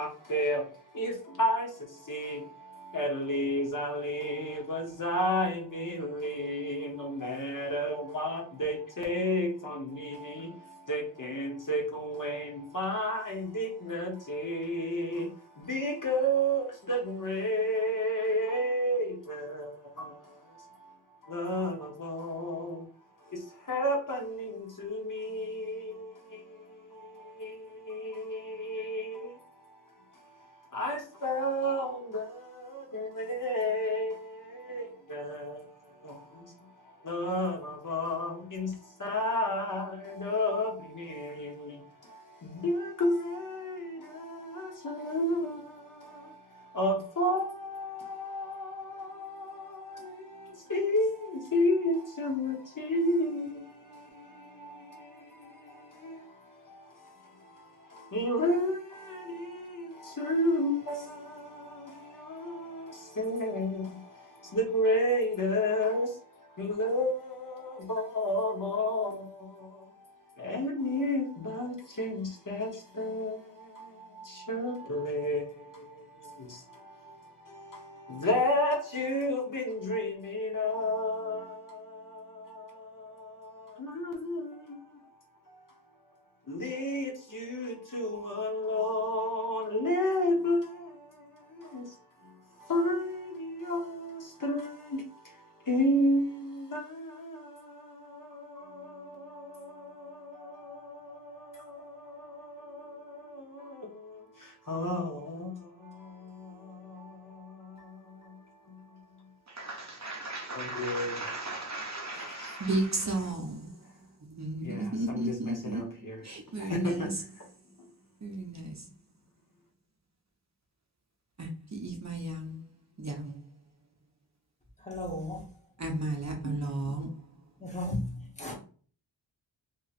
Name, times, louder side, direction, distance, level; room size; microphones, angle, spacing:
voice 1, 0.0-20.9 21.2-22.9 23.2-30.4 30.7-70.1 70.4-85.0 85.5-85.7 86.5-92.0 92.2-92.3 92.6-109.3 110.0-110.2 110.5-111.2 112.2-112.7 114.6-116.2 116.6-117.1 117.4-117.5, left 1 dB, 45° left, 0.9 m, -33 dB
voice 2, 109.5-113.7 114.2-115.8 116.2-117.1 118.2-118.8 121.4-122.6 123.0-123.4 125.8-127.1, right 2 dB, 35° right, 0.7 m, -34 dB
voice 3, 124.8-125.4 126.4-126.7 127.6-128.5, left 1 dB, 15° left, 0.9 m, -35 dB
2.9 x 2.9 x 2.4 m
wide cardioid pair, 95°, 46 cm